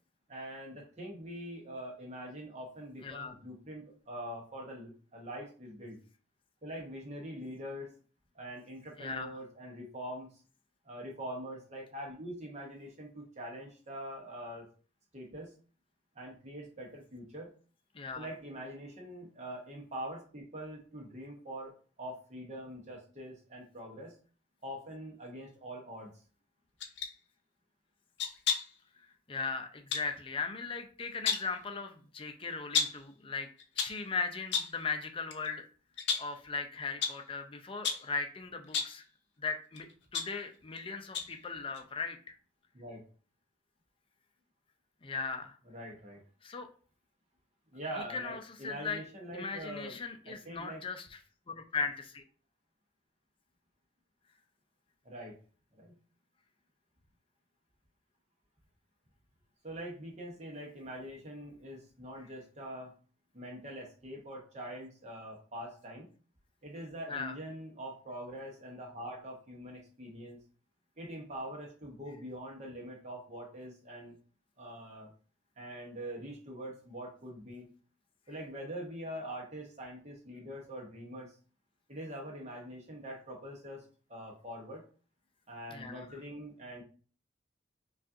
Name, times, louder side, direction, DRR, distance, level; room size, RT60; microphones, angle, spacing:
voice 1, 0.3-6.0 6.6-7.9 8.3-10.3 10.8-14.7 15.1-15.5 16.1-17.5 18.1-21.7 22.0-24.1 24.6-26.1 42.7-43.0 45.6-46.2 47.7-50.0 50.3-50.8 55.0-55.4 55.7-56.0 59.6-62.9 63.3-66.1 66.6-70.4 71.0-74.1 74.6-75.1 75.6-77.7 78.3-81.3 81.9-84.8 85.5-86.8, equal, 35° right, 0 dB, 0.9 m, -44 dB
voice 2, 3.0-3.3 9.0-9.3 17.9-18.3 29.3-33.5 33.8-35.6 36.2-39.0 39.4-39.9 40.1-42.3 45.0-45.6 46.4-46.7 48.0-49.0 49.3-51.2 51.5-52.2 67.1-67.3 85.7-86.1, left 4 dB, 30° left, 5 dB, 0.5 m, -38 dB
sound 1, 26.8-27.1 28.2-28.8 29.9-30.1 31.0-31.6 32.7-33.1 33.6-34.0 34.5-34.8 35.3-35.5 36.0-36.4 37.0-37.3 37.8-38.1 38.6-39.0 39.8-40.8 41.1-41.4 41.7-41.8, left 6 dB, 65° left, 0.7 m, -33 dB
5.2 x 2.4 x 2.6 m, 0.40 s
head